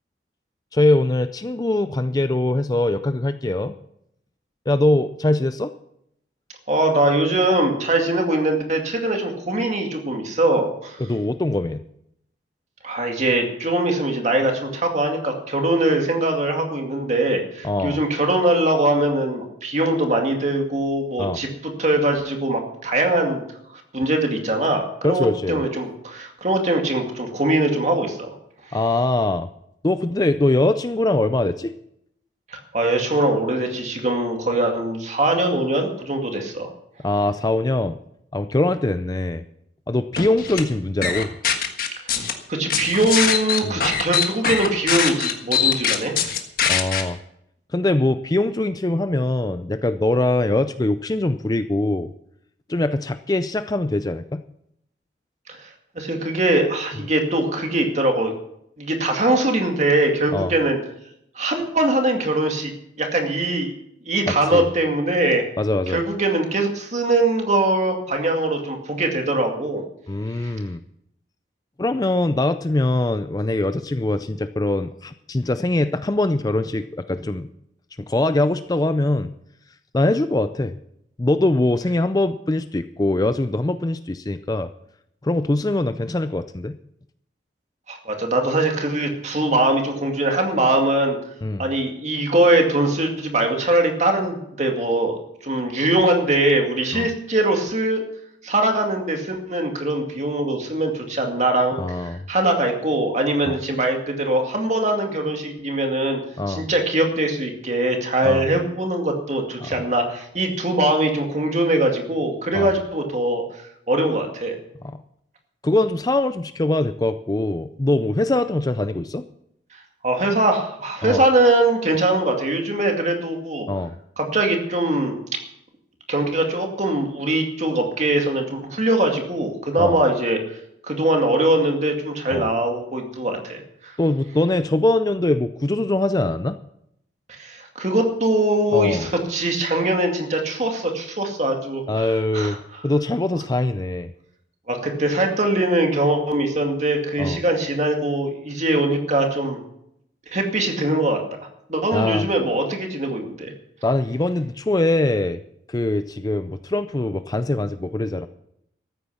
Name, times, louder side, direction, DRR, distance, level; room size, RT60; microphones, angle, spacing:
voice 1, 0.7-3.7 4.7-5.7 11.0-11.8 17.6-18.0 21.2-21.4 25.0-25.6 28.7-29.5 29.8-31.7 37.0-38.0 38.3-39.4 39.9-41.4 43.6-43.8 46.7-47.2 47.7-52.1 52.7-54.4 60.3-60.5 64.3-64.7 65.6-66.0 70.1-70.8 71.8-77.5 78.0-79.3 79.9-80.7 81.2-84.7 85.2-86.8 91.4-91.7 96.9-97.1 101.8-102.2 103.5-103.6 106.4-106.7 108.2-108.4 109.6-109.8 112.5-112.7 115.6-119.2 121.0-121.2 123.7-123.9 129.8-130.0 132.3-132.5 134.0-136.6 138.7-139.1 141.9-144.1 147.2-147.4 151.9-152.3 153.8-155.4 155.7-158.3, left 2 dB, 20° left, 11 dB, 0.4 m, -22 dB
voice 2, 6.7-11.0 12.8-23.4 23.9-28.3 32.5-36.7 42.0-42.1 42.5-46.2 55.5-58.3 58.8-60.8 61.4-62.7 63.0-63.7 64.1-65.5 65.9-69.9 70.4-70.5 87.9-91.2 91.6-98.0 98.4-106.2 106.5-114.5 119.7-123.7 124.2-125.2 126.1-130.4 130.9-133.9 137.3-142.6 144.7-149.6 150.3-151.2 151.7-153.5, right 1 dB, 40° right, 3 dB, 2.3 m, -22 dB
sound 1, 40.2-40.6 41.0-42.3 42.7-47.0, left 7 dB, 50° left, 1.5 m, -21 dB
13.5 x 9.5 x 7.0 m, 0.75 s
head